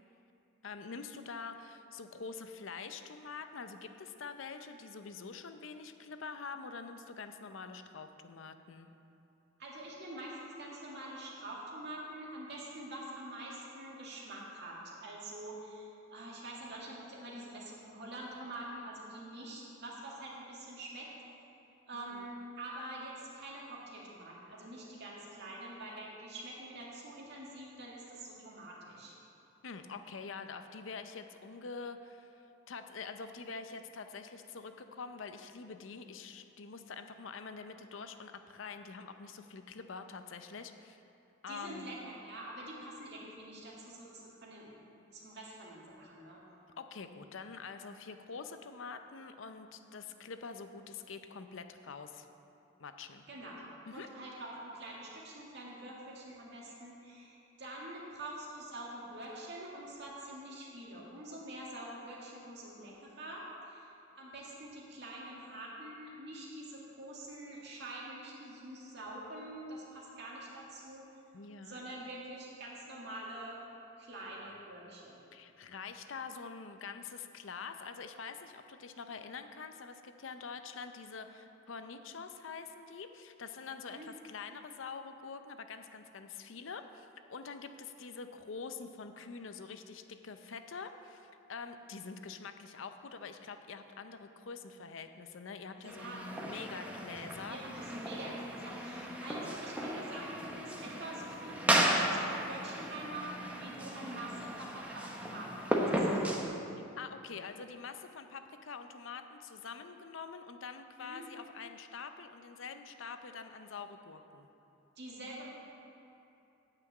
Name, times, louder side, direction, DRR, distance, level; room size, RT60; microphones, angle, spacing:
voice 1, 0.6-8.9 21.9-22.6 29.6-41.0 41.4-41.9 46.8-52.3 52.8-53.2 53.9-54.1 71.3-71.8 75.3-97.6 107.0-114.5, left 5 dB, 70° left, 8 dB, 0.6 m, -46 dB
voice 2, 9.6-21.1 21.9-29.1 41.5-44.8 45.1-46.4 53.3-53.7 53.9-71.1 71.7-73.6 74.0-75.2 83.9-84.1 95.8-96.2 97.4-106.1 111.0-111.3 115.0-115.5, right 1 dB, 55° right, -4 dB, 2.1 m, -46 dB
sound 1, 95.9-106.4, right 1 dB, 5° right, 0.9 m, -35 dB
9.1 x 5.9 x 8.0 m, 2.8 s
head